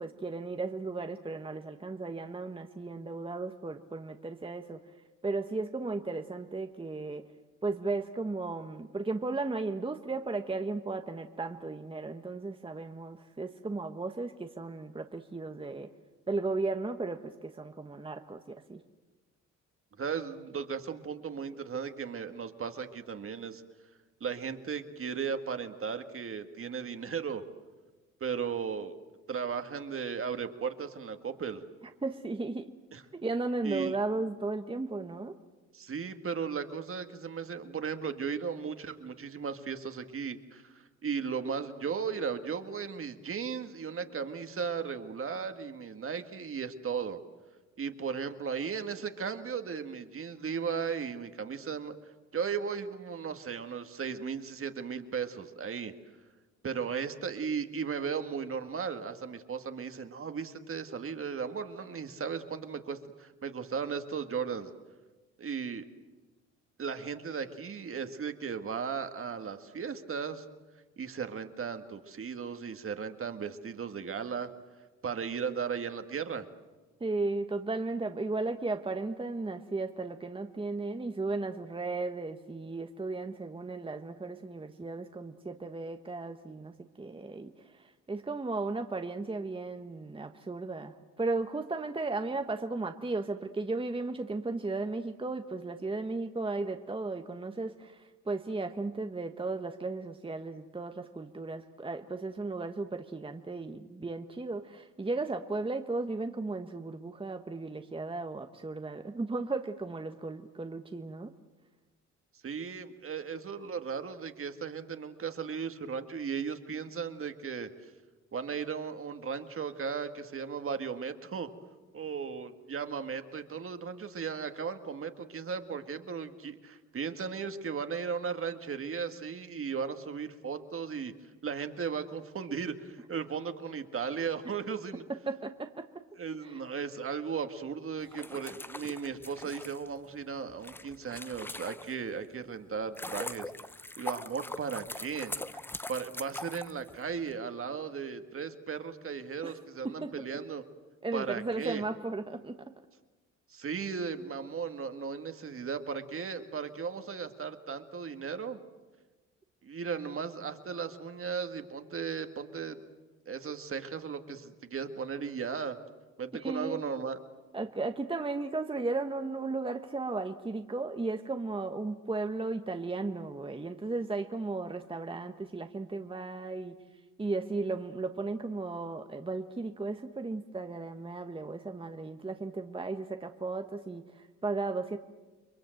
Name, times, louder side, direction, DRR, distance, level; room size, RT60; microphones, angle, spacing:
voice 1, 0.0-4.8 5.2-7.3 7.6-15.9 16.3-18.8 32.0-32.7 33.2-35.4 77.0-111.3 135.1-135.9 136.4-136.6 149.4-149.6 149.8-150.4 151.0-152.6 166.4-166.8 167.5-176.7 177.2-185.0, right 3 dB, 15° right, 6 dB, 1.2 m, -35 dB
voice 2, 20.0-23.6 24.2-27.4 28.2-29.0 29.3-31.6 32.9-33.0 33.6-34.0 35.7-47.2 47.8-51.9 52.3-55.9 56.6-64.7 65.4-65.8 66.8-70.4 71.0-74.5 75.0-76.4 112.4-117.7 118.3-121.5 121.9-131.1 131.4-135.0 136.2-143.5 144.0-145.3 145.9-150.6 151.1-151.8 153.5-158.6 159.6-162.8 163.3-165.8 166.2-167.2, right 6 dB, 45° right, 8 dB, 2.0 m, -36 dB
sound 1, 138.0-142.2 142.6-147.3, left 1 dB, 5° left, 0.8 m, -42 dB
29.5 x 22.5 x 7.9 m, 1.2 s
cardioid pair, 90°, 30 cm